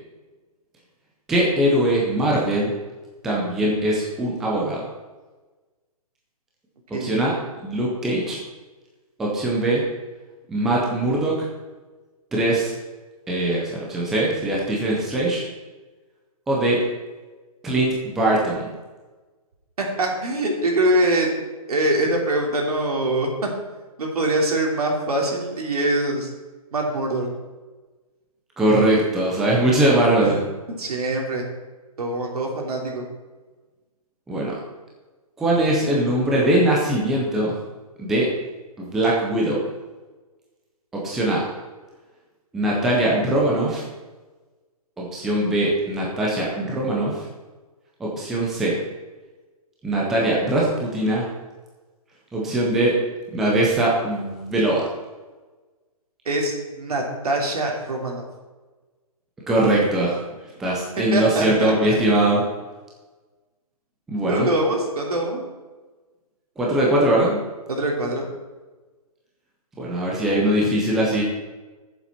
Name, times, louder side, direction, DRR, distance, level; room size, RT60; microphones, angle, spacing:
voice 1, 1.3-2.7 3.2-4.8 6.9-7.3 7.6-8.4 9.2-9.8 10.5-11.5 12.3-12.7 13.3-15.4 16.5-16.8 17.6-18.7 28.6-30.4 34.3-34.5 35.4-37.6 38.0-38.3 38.8-39.6 40.9-41.4 42.5-43.8 45.0-47.2 48.0-48.8 49.8-51.3 52.3-52.9 53.3-54.8 59.5-60.2 60.6-62.4 64.1-64.5 66.6-67.4 69.8-71.2, right 1 dB, ahead, -4 dB, 0.5 m, -21 dB
voice 2, 20.0-21.3 21.7-23.3 24.0-26.3 26.7-27.3 30.2-30.3 30.8-31.4 32.0-33.0 56.2-58.2 61.1-61.7 64.3-65.4 67.7-68.3, right 1 dB, 75° right, 0 dB, 3.1 m, -23 dB
13.5 x 7.1 x 4.3 m, 1.3 s
hypercardioid pair, 175°, 19 cm